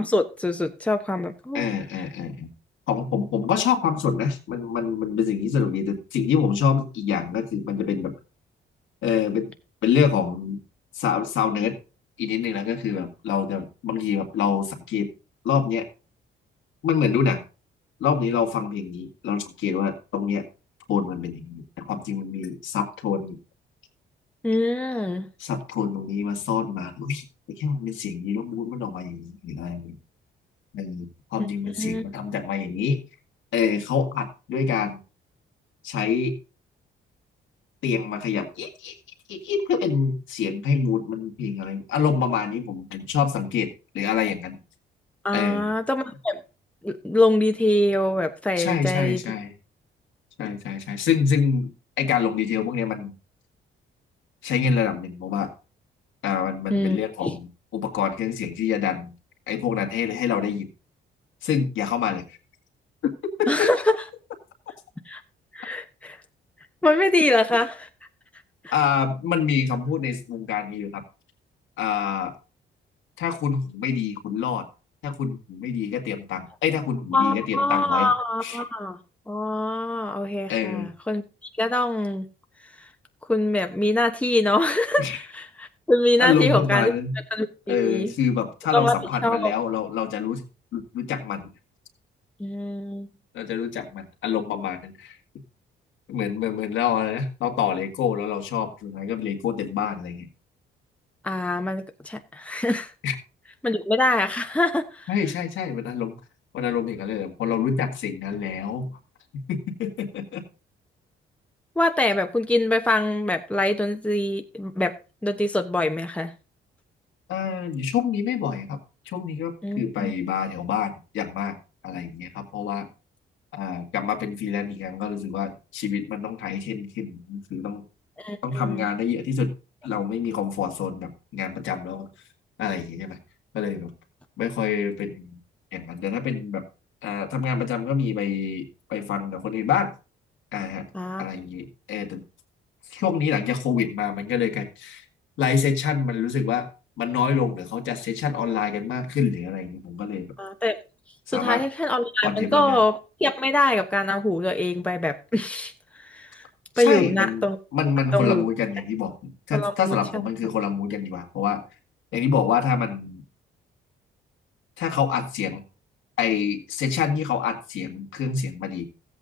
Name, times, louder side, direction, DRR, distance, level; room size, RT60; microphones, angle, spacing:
voice 1, 0.0-1.7 24.4-25.3 31.8-32.0 45.2-46.4 46.8-49.4 56.7-57.4 63.5-64.0 65.1-65.2 65.5-66.2 66.8-67.9 68.6-68.7 77.1-79.0 79.3-81.2 81.6-82.3 83.3-86.9 87.3-88.1 88.7-89.5 92.4-93.1 101.2-102.9 103.6-105.1 111.8-114.9 115.2-116.3 119.6-120.1 128.2-128.9 140.9-141.2 150.4-150.8 151.3-155.7 156.1-156.4 156.8-157.6 158.1-158.4 159.5-160.0, left 2 dB, 5° left, 5 dB, 1.1 m, -24 dB
voice 2, 1.5-2.5 2.9-8.1 9.0-9.5 9.8-10.6 10.9-11.8 12.2-15.1 15.4-15.9 16.8-17.4 18.0-20.5 20.9-23.4 25.4-30.0 30.7-33.0 33.5-35.0 35.8-36.4 37.8-38.9 39.3-43.7 43.9-44.6 45.3-45.7 48.6-49.5 50.4-53.1 54.4-55.5 56.2-59.1 59.5-60.7 61.4-62.4 63.0-63.7 68.7-71.0 71.8-72.3 73.2-74.6 75.0-78.1 78.4-78.6 80.5-80.9 85.0-85.2 86.2-87.2 87.7-90.4 90.7-91.5 93.3-95.2 96.1-100.3 103.0-103.1 105.1-106.2 106.5-109.0 109.3-110.4 117.3-118.8 119.1-121.6 121.8-122.9 123.5-127.8 128.4-129.5 129.8-132.1 132.6-133.2 133.5-133.9 134.4-135.4 135.7-136.6 137.0-139.9 140.5-140.9 141.2-142.2 142.9-145.0 145.4-146.7 147.0-150.3 151.3-151.6 152.2-152.8 156.8-157.5 157.7-161.6 162.1-163.2 164.8-165.6 166.2-168.8, left 7 dB, 75° left, 4 dB, 1.9 m, -26 dB
14.0 x 8.2 x 3.8 m, 0.33 s
cardioid pair, 90°, 20 cm